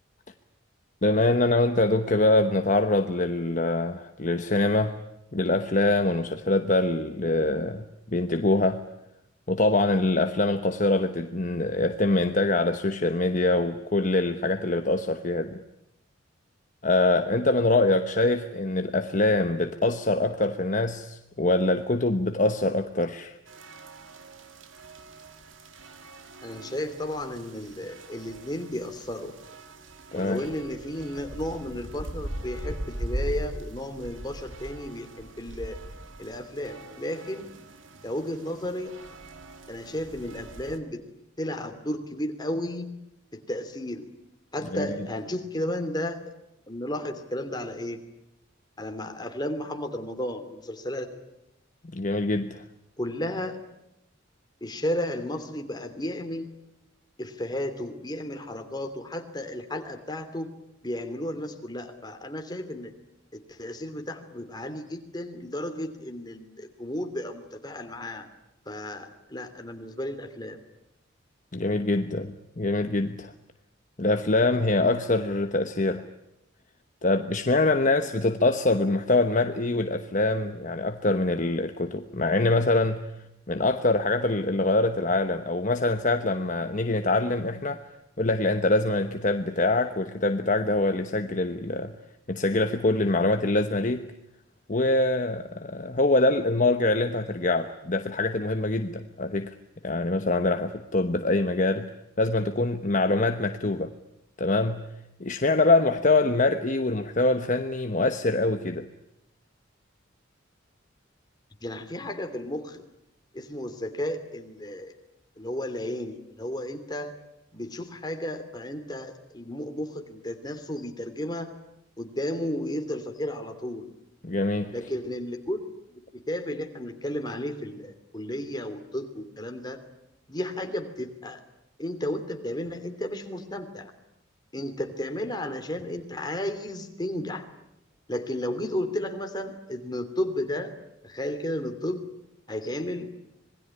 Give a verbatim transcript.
بما إن أنا وأنت يا دوك بقى بنتعرض لل... للسينما بالأفلام والمسلسلات بقى اللي بينتجوها، وطبعا الأفلام القصيرة اللي تت- يتم إنتاجها على السوشيال ميديا وكل الحاجات اللي بتأثر فيها دي. آه، أنت من رأيك شايف إن الأفلام بتأثر أكتر في الناس ولا الكتب بتأثر أكتر؟ انا شايف طبعا ان الاثنين بيأثروا. ولو ان تمام. ان في ن- نوع من البشر بيحب القرايه ونوع من البشر تاني بيحب ال- الافلام، لكن كوجهة نظري انا شايف ان الافلام بتلعب دور كبير قوي في التأثير. حتى جميل. هنشوف كمان ده، نلاحظ الكلام ده على ايه؟ على مع افلام محمد رمضان، مسلسلات جميل جدا. كلها. الشارع المصري بقى بيعمل افهاته، بيعمل حركاته، حتى الحلقه بتاعته بيعملوها الناس كلها. فانا شايف ان التاثير بتاعه بيبقى عالي جدا لدرجه ان الجمهور بيبقى متفاعل معاه. فلا، انا بالنسبه لي الافلام. جميل جدا. جميل جدا. الأفلام هي أكثر تأثيرا. طب اشمعنى الناس بتتأثر بالمحتوى المرئي والأفلام يعني أكتر من ال- الكتب، مع إن مثلا من أكتر الحاجات ال- اللي غيرت العالم، أو مثلا ساعة لما نيجي نتعلم إحنا يقول لك لا أنت لازم الكتاب بتاعك، والكتاب بتاعك ده هو اللي يسجل ال- متسجلة فيه كل المعلومات اللازمة ليك، وهو ده المرجع اللي أنت هترجع له. ده في الحاجات المهمة جدا على فكرة. يعني مثلا عندنا إحنا في الطب في أي مجال لازم أن تكون معلومات مكتوبة. تمام. اشمعنى بقى المحتوى المرئي والمحتوى الفني مؤثر قوي كده؟ يعني في حاجه في المخ اسمه الذكاء ال- اللي هو العيني، اللي هو انت بتشوف حاجه فانت الم- مخك انت نفسه بيترجمها قدامه ويفضل فاكرها على طول. جميل. لكن اللي كل الكتاب اللي احنا بنتكلم عليه في الكليه والطب والكلام ده، دي حاجه بتبقى انت وانت بتعملها انت مش مستمتع، انت بتعملها علشان انت عايز تنجح. لكن لو جيت قلت لك مثلا ان الطب ده، تخيل كده ان الطب هيتعمل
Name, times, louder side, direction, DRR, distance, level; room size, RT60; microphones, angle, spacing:
voice 1, 1.0-5.0 5.3-8.8 9.5-15.6 16.8-23.4 30.1-30.4 44.7-44.9 51.8-52.6 71.5-73.3 74.0-76.0 77.0-83.1 83.5-87.8 88.2-91.9 92.3-94.0 94.7-99.5 99.8-101.9 102.2-103.9 104.4-104.9 105.2-108.9 124.2-124.7, left 2 dB, 40° left, 7 dB, 1.1 m, -24 dB
sound 1, 23.5-40.8, right 1 dB, 80° right, 2.4 m, -40 dB
voice 2, 26.4-29.3 30.1-35.8 36.2-37.5 38.0-38.9 39.7-41.0 41.4-42.9 43.3-44.0 44.5-46.2 46.7-48.0 48.8-51.1 53.0-53.6 54.6-56.5 57.2-60.5 60.8-62.9 63.3-68.3 68.6-70.6 111.6-112.8 113.3-114.9 115.4-117.1 117.5-121.5 122.0-123.9 124.7-129.8 130.3-131.4 131.8-133.9 134.5-137.5 138.1-140.7 141.0-142.1 142.5-143.1, left 1 dB, 20° left, 6 dB, 2.9 m, -33 dB
26.5 x 21.0 x 9.9 m, 0.86 s
head